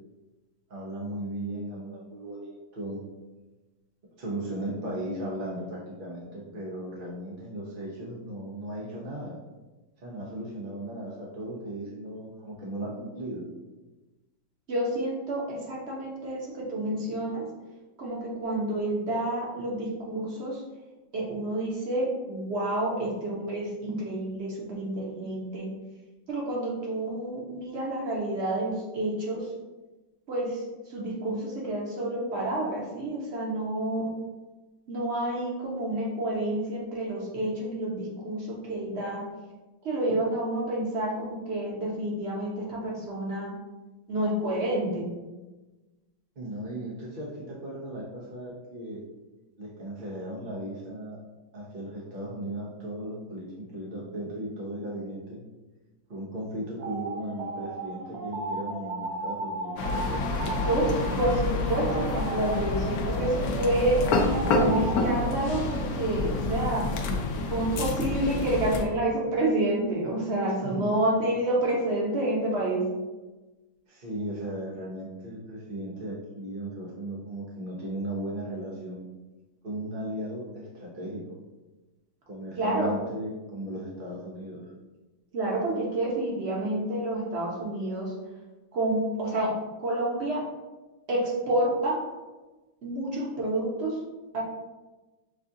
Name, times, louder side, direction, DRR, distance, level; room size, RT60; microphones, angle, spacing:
voice 1, 0.7-3.0 4.2-9.4 10.0-13.5 46.4-49.0 49.6-51.2 51.5-55.4 56.1-60.3 70.6-70.9 73.9-79.1 79.6-81.2 82.3-84.7, right 1 dB, 60° right, -4 dB, 0.5 m, -36 dB
voice 2, 14.7-17.4 18.0-20.6 21.1-25.7 26.3-29.5 30.3-34.2 34.9-39.2 39.8-43.5 44.1-45.1 60.6-64.0 64.4-66.9 67.5-72.8 82.6-82.9 85.3-88.1 88.7-89.5 89.8-90.4 91.1-92.0 92.8-94.0 94.3-94.4, right 1 dB, 45° right, -3 dB, 0.9 m, -29 dB
sound 1, 56.8-65.4, right 3 dB, 80° right, 1.3 m, -36 dB
sound 2, 59.8-68.8, left 3 dB, 75° left, 0.9 m, -28 dB
6.9 x 2.4 x 2.7 m, 1.2 s
omnidirectional pair, 2.1 m